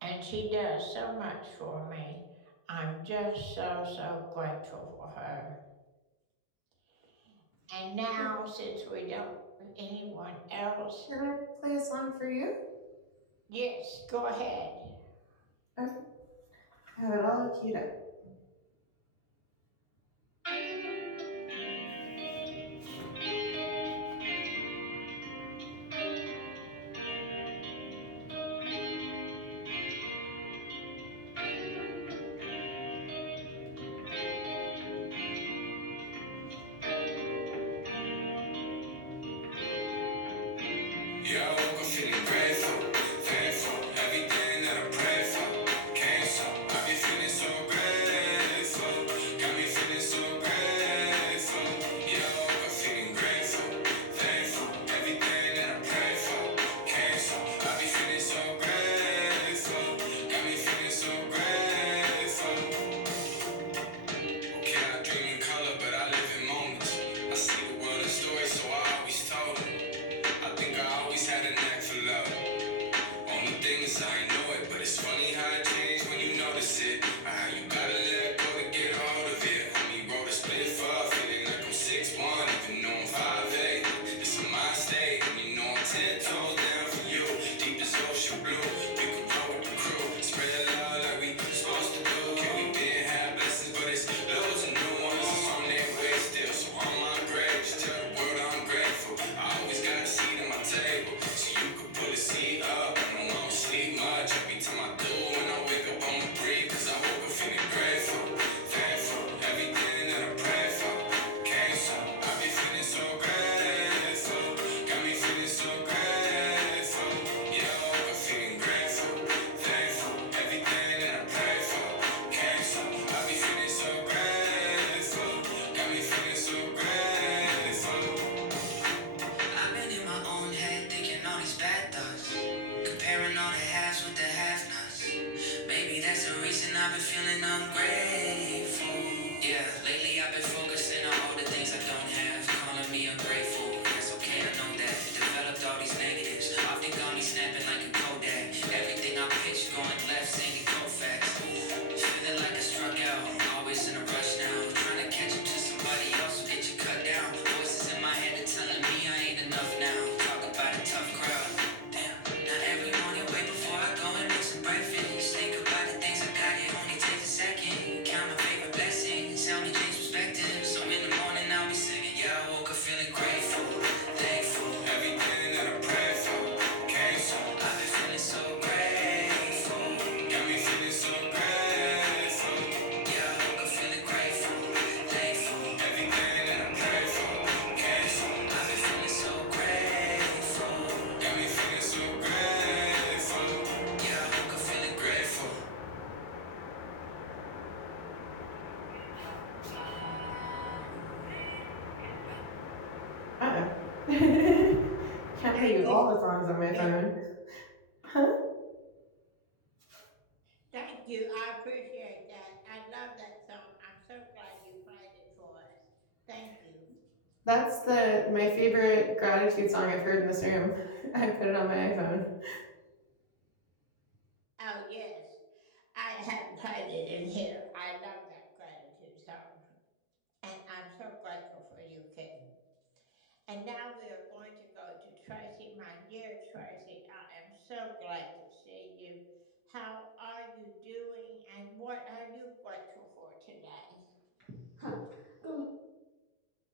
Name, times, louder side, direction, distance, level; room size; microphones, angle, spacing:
voice 1, 0.0-5.6 6.9-7.4 7.7-9.3 9.6-11.1 13.5-15.0 205.5-206.0 206.7-207.2 210.7-215.7 216.3-216.8 224.6-225.4 225.6-229.5 230.4-232.5 233.2-239.2 239.7-244.0, right 3 dB, 65° right, 2.4 m, -40 dB
voice 2, 11.6-12.5 15.8-15.9 16.9-17.8 18.2-18.3 20.4-196.1 198.9-202.4 203.4-203.7 204.1-207.1 207.5-207.6 208.0-208.3 209.9-210.0 217.4-222.6, right 1 dB, 55° left, 0.6 m, -31 dB
Thunder, 124.6-135.2 135.5-135.6, left 1 dB, 20° left, 2.4 m, -51 dB
sound 1, 178.4-189.2, right 4 dB, 85° right, 3.1 m, -41 dB
sound 2, 186.0-205.6, left 5 dB, 80° left, 2.1 m, -42 dB
voice 3, 244.5-245.6, left 1 dB, 50° right, 1.4 m, -42 dB
9.1 x 6.8 x 2.7 m
omnidirectional pair, 3.4 m